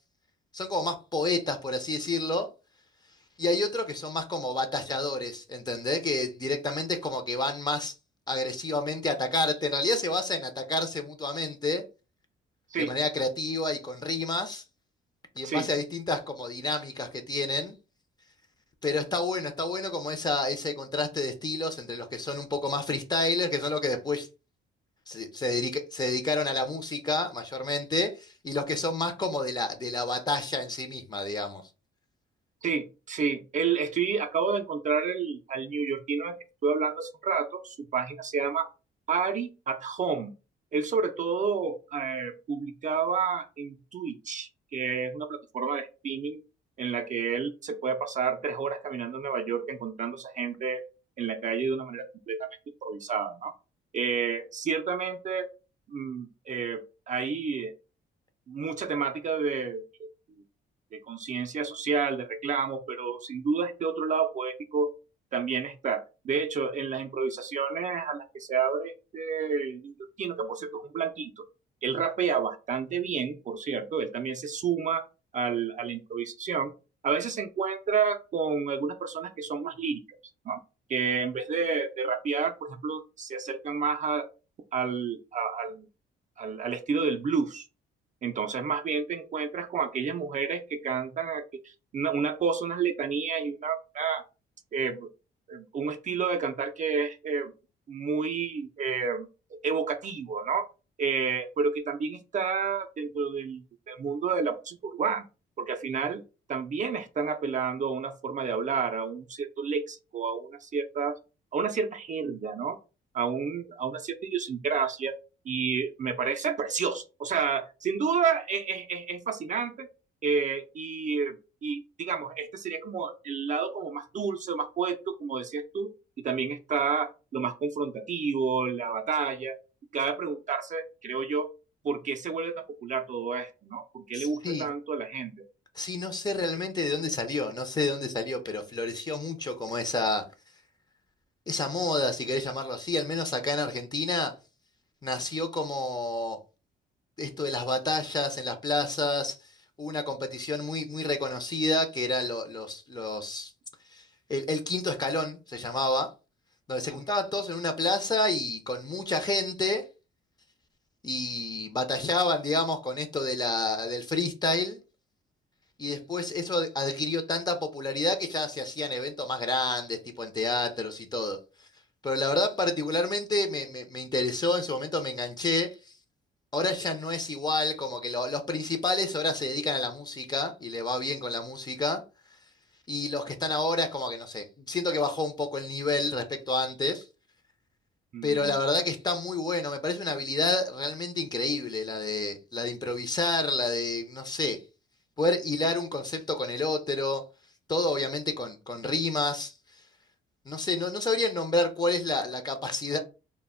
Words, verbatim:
Son como más poetas, por así decirlo. Y hay otros que son más como batalladores, ¿entendés? Que directamente es como que van más agresivamente a atacarte. En realidad se basa en atacarse mutuamente, sí, de manera creativa y con rimas, y en sí. base a distintas como dinámicas que tienen. Pero está bueno, está bueno como esa, ese contraste de estilos entre los que son un poco más freestylers, que son los que después se, se, dedica, se dedicaron a la música mayormente, y los que son más como de la, de la batalla en sí misma, digamos. Sí, sí. El, estoy, acabo de encontrar el, al neoyorquino al que estuve hablando hace un rato. Su página se llama Ari at Home. Él sobre todo eh, publicaba en Twitch, que es una plataforma de streaming en la que él se puede pasar tres horas caminando en Nueva York encontrándose gente en la calle de una manera completamente improvisada, ¿no? Eh, ciertamente mm, eh, hay mucha temática de... de conciencia social, de reclamos, pero sin duda este otro lado poético también está. De hecho, en las improvisaciones a las que se abre este neoyorquino, que por cierto es un blanquito, él rapea bastante bien, por cierto, él también se suma al, a la improvisación. A veces se encuentra con algunas personas que son más líricas, ¿no? Que en vez de, de rapear, por ejemplo, se acercan más a, al, a, al, al, al estilo del blues. Entonces, más bien te encuentras con aquellas mujeres que cantan una, una cosa, unas letanías y una, una, eh, un estilo de cantar que es eh, muy eh, evocativo, ¿no? Eh, pero que también está dentro del, del mundo de la música urbana, porque al final también están apelando a una forma de hablar, a un cierto léxico, a una cierta, a una cierta jerga, ¿no? A, un, a una cierta idiosincrasia. Y me parece precioso. O sea, sin duda es, es, es fascinante. Eh, y, y, digamos, este sería como el lado como más dulce, más poético, como decías tú. Y también está lo más confrontativo, la batalla. Y cabe preguntarse, creo yo, ¿por qué se vuelve tan popular todo esto, ¿no? ¿Por qué le gusta sí. tanto a la gente? Sí, no sé realmente de dónde salió. No sé de dónde salió, pero floreció mucho como esa, esa moda, si querés llamarlo así. Al menos acá en Argentina nació como esto de las batallas en las plazas, una competición muy, muy reconocida que era lo, los, los, el, el quinto escalón, se llamaba, donde se juntaban todos en una plaza y con mucha gente y batallaban, digamos, con esto de la, del freestyle, y después eso adquirió tanta popularidad que ya se hacían eventos más grandes, tipo en teatros y todo. Pero la verdad particularmente me, me, me interesó, en su momento me enganché. Ahora ya no es igual, como que lo, los principales ahora se dedican a la música y le va bien con la música. Y los que están ahora es como que, no sé, siento que bajó un poco el nivel respecto a antes. Pero la verdad que está muy bueno, me parece una habilidad realmente increíble, la de, la de improvisar, la de, no sé, poder hilar un concepto con el otro, todo obviamente con, con rimas. No sé, no, no sabría nombrar cuál es la, la capacidad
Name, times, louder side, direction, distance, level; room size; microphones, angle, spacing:
voice 1, 0.5-2.5 3.4-7.9 8.3-11.8 12.8-14.6 15.4-17.7 18.8-24.3 25.1-31.6 134.1-134.7 135.8-140.2 141.5-144.3 145.0-146.4 147.2-149.4 149.8-153.5 153.9-154.0 154.3-156.1 156.7-159.8 161.0-164.8 165.8-171.4 172.0-175.8 176.5-182.0 182.9-187.1 188.2-194.6 195.2-197.2 197.7-199.5 200.5-203.0, left 2 dB, 20° left, 0.5 m, -29 dB
voice 2, 32.6-36.4 36.6-38.7 39.1-40.3 40.7-46.4 46.8-50.8 51.2-52.5 52.8-53.5 53.9-55.5 55.9-57.7 58.5-60.1 60.9-64.9 65.3-71.4 71.8-75.0 75.3-76.7 77.0-80.0 80.5-80.6 80.9-84.3 84.7-85.9 86.4-87.7 88.2-94.2 94.7-95.1 95.5-97.5 97.9-99.3 99.6-100.7 101.0-103.6 103.9-105.2 105.6-106.2 106.5-111.2 111.5-112.8 113.1-115.1 115.5-119.9 120.2-121.4 121.6-125.9 126.2-129.6 129.9-131.5 131.8-135.3 156.9-157.0 188.1-188.5, right 6 dB, 40° right, 0.4 m, -30 dB
2.1 x 2.0 x 3.5 m
cardioid pair, 90°, 20 cm